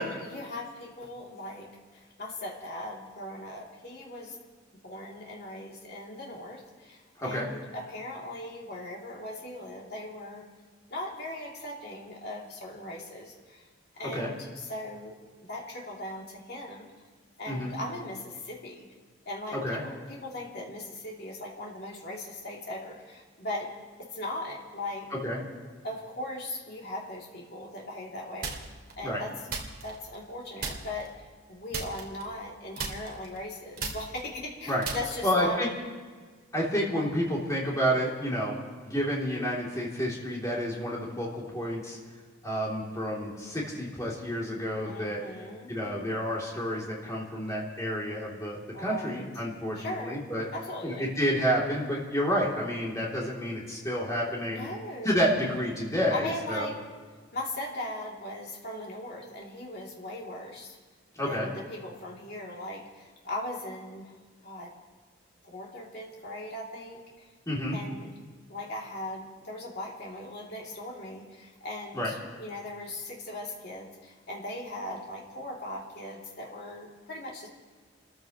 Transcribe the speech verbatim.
You have people like my stepdad growing up. He was born and raised in the North, Okay. and apparently, wherever it was he lived, they were not very accepting of certain races. And Okay. so that trickled down to him. And Mhm. I'm in Mississippi, and like Okay. people people think that Mississippi is like one of the most racist states ever, but it's not. Like, Okay. of course, you have those people that behave that way, and Right. that's that's unfortunate. But we are not inherently racist. Like Right. that's Well, just I not. think I think when people think about it, you know, given the United States history, that is one of the focal points um, from sixty plus years ago that, you Mhm. know, there are stories that come from that area of the, the country, Right. unfortunately, Sure. but you know, Absolutely. it did happen. But you're right. I mean, that doesn't mean it's still happening to No. that degree I today. mean, So, like, my stepdad was from the north and he was way worse than the okay. people from here. Like, I was in, God, fourth or fifth grade, I think. And hmm like I had, there was a black family that lived next door to me, and Right. you know there was six of us kids, and they had like four or five kids that were pretty much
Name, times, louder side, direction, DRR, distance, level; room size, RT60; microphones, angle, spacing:
voice 1, 0.0-4.4 4.8-10.5 10.9-13.7 13.9-16.9 17.4-18.9 19.3-25.1 25.8-29.4 29.8-35.6 44.8-45.7 48.7-49.3 49.7-50.3 50.5-51.1 54.5-55.2 56.1-56.8 57.3-60.8 61.2-64.1 64.4-64.7 65.4-67.3 67.7-68.1 68.5-77.5, left 1 dB, 50° left, -3 dB, 2.8 m, -39 dB
voice 2, 19.5-19.8 25.1-25.4 29.0-29.2 34.7-34.8 35.2-35.7 36.5-42.0 42.4-45.2 45.7-50.5 50.8-54.6 55.0-56.7 61.2-61.5 67.5-67.8 71.9-72.1, equal, 15° left, -5 dB, 2.9 m, -29 dB
sound 1, 28.4-28.9 29.5-30.3 30.6-31.1 31.7-32.5 32.8-35.5, right 4 dB, 45° right, 2.4 m, -37 dB
30.0 x 14.0 x 3.1 m, 1.5 s
head